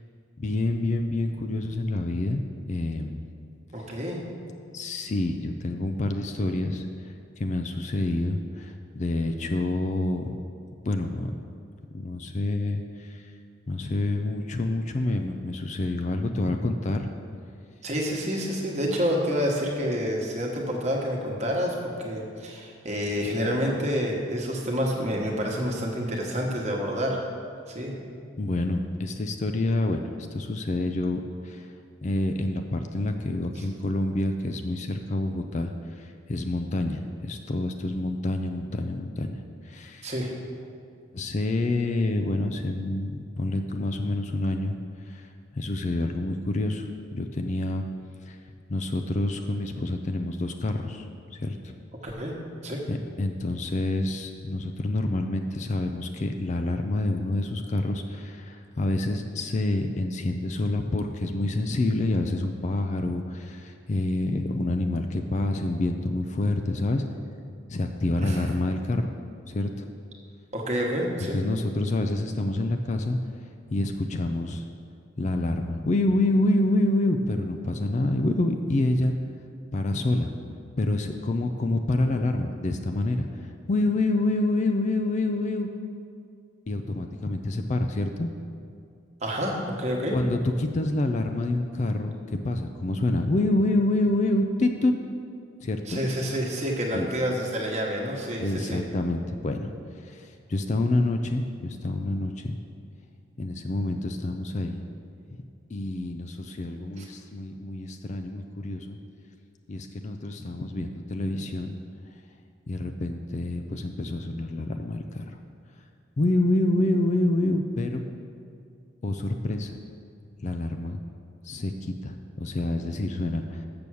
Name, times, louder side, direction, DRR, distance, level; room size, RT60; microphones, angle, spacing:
voice 1, 0.4-3.2 4.7-10.4 10.8-11.3 11.9-13.3 13.7-17.1 28.4-31.7 32.0-40.1 41.1-47.8 48.2-48.4 48.7-51.8 52.9-67.0 67.4-69.1 69.5-69.9 71.2-73.2 73.7-74.7 75.2-79.1 79.7-80.3 80.8-85.7 86.7-88.3 90.1-92.2 92.4-95.0 95.6-96.0 96.9-97.1 98.4-102.6 103.4-104.8 105.7-109.0 109.7-111.8 112.7-115.4 116.2-118.0 119.0-119.8 120.4-121.0 121.4-123.7, left 2 dB, 35° left, 5 dB, 0.4 m, -27 dB
voice 2, 3.7-4.2 17.8-27.2 27.7-27.9 33.6-33.7 40.0-40.3 52.0-52.3 52.6-52.8 68.2-68.5 70.5-71.4 89.2-90.2 95.9-98.8 107.0-107.1, equal, 35° right, 0 dB, 1.2 m, -28 dB
7.0 x 6.9 x 6.2 m, 2.4 s
head